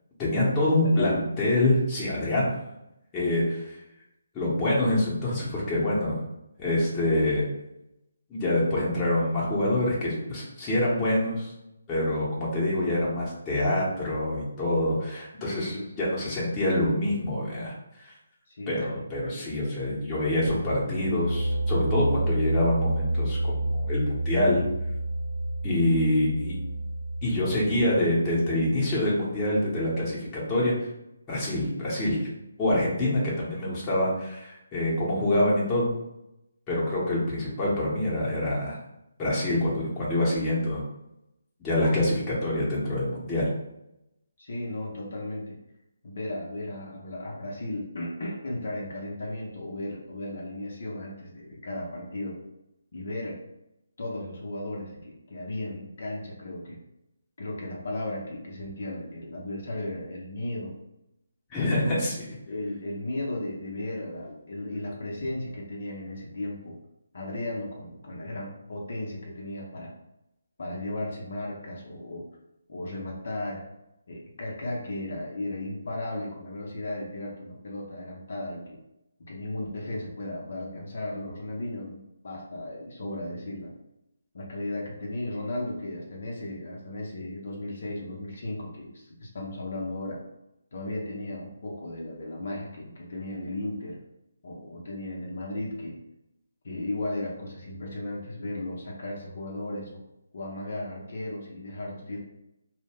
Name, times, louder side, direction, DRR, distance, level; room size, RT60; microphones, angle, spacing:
voice 1, 0.2-2.5 3.1-3.8 4.3-6.2 6.6-7.4 8.3-11.5 11.9-17.7 18.0-18.1 18.7-24.6 25.6-26.5 27.2-30.7 31.3-32.2 32.6-35.9 36.7-38.8 39.2-40.8 41.6-43.5 61.5-62.2, left 1 dB, 15° left, -7 dB, 0.9 m, -26 dB
voice 2, 0.7-1.3 15.7-15.9 18.5-19.0 19.3-19.6 44.4-45.6 46.0-52.4 52.9-53.4 54.0-56.8 57.4-60.7 61.7-62.0 62.4-66.8 67.1-69.9 70.6-72.3 72.7-73.6 74.1-78.8 79.2-83.7 84.3-90.2 90.7-94.0 94.4-96.0 96.6-100.0 100.3-102.2, left 1 dB, 60° left, -2 dB, 0.6 m, -35 dB
sound 1, 20.5-30.1, right 1 dB, 70° right, 0.4 m, -30 dB
2.2 x 2.1 x 3.4 m, 0.87 s
figure-of-eight pair, 155°, 0 cm